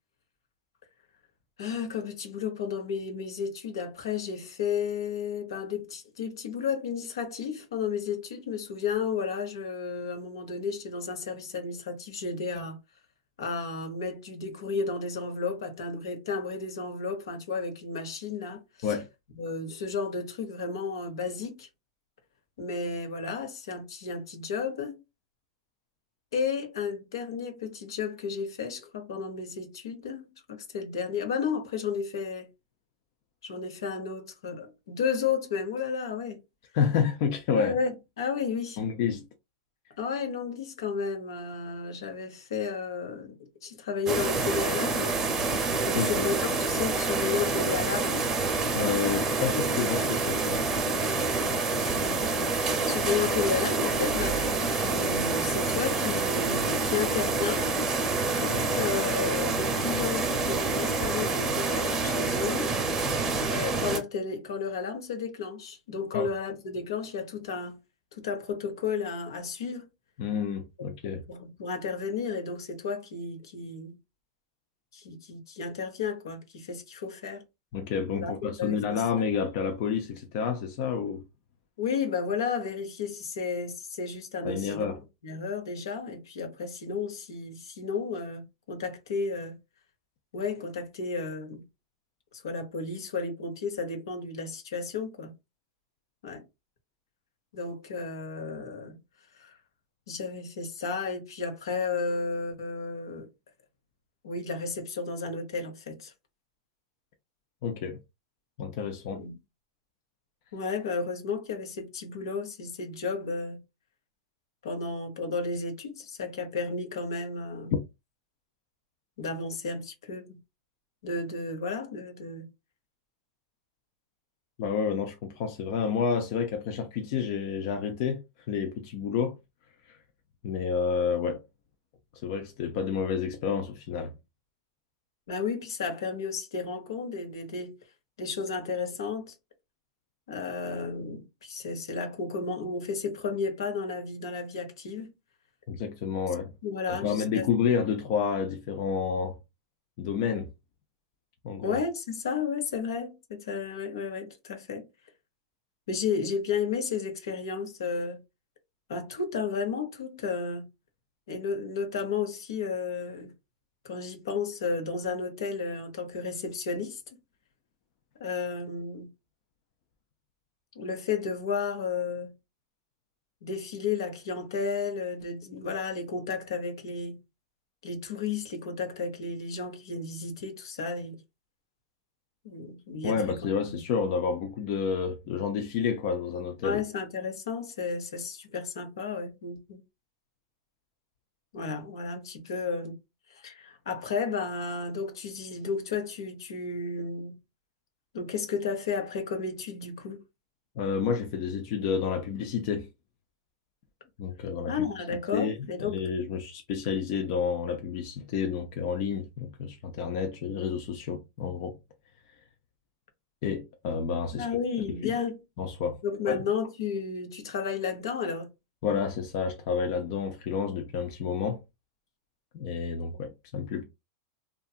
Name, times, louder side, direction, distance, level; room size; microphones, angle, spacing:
voice 1, 1.6-12.8 13.4-19.0 19.3-21.7 22.6-25.0 26.3-32.5 33.4-36.4 37.5-38.8 40.0-45.2 45.8-48.3 52.9-57.6 58.4-62.7 63.5-67.8 68.2-69.8 70.8-74.0 74.9-77.4 78.2-79.0 81.8-84.9 85.2-89.6 90.3-91.6 92.3-95.3 96.2-96.4 97.5-99.0 99.4-99.5 100.1-103.3 104.2-106.1 109.1-109.3 110.5-113.6 114.6-117.7 119.2-120.4 121.0-122.5 135.3-137.8 138.2-139.3 140.3-145.1 146.6-147.5 151.6-154.8 155.9-158.2 158.9-160.7 161.3-163.3 163.8-167.0 168.2-169.1 170.7-172.3 173.4-177.2 177.8-181.2 182.4-183.8 186.6-189.8 191.5-193.0 193.3-197.4 198.1-200.2 204.7-206.0 214.3-215.4 216.0-218.5, left 5 dB, 85° left, 0.9 m, -33 dB
voice 2, 36.7-37.8 38.8-39.2 45.9-46.3 48.7-50.6 66.1-66.3 70.2-71.2 77.7-81.2 84.4-85.0 107.6-108.0 108.6-109.2 124.6-128.2 128.5-129.3 129.9-130.0 130.4-131.4 132.2-134.1 145.7-146.5 146.9-149.4 150.0-150.5 151.4-151.8 183.0-186.8 200.8-202.9 204.2-204.9 205.3-205.6 205.8-211.8 213.4-214.5 215.0-215.1 215.6-216.0 216.3-216.4 218.8-221.6 222.5-223.8, left 6 dB, 60° left, 0.5 m, -29 dB
Industrial ambiance, 44.1-64.0, right 3 dB, 20° right, 0.7 m, -27 dB
2.7 x 2.3 x 2.4 m
hypercardioid pair, 125°, 2 cm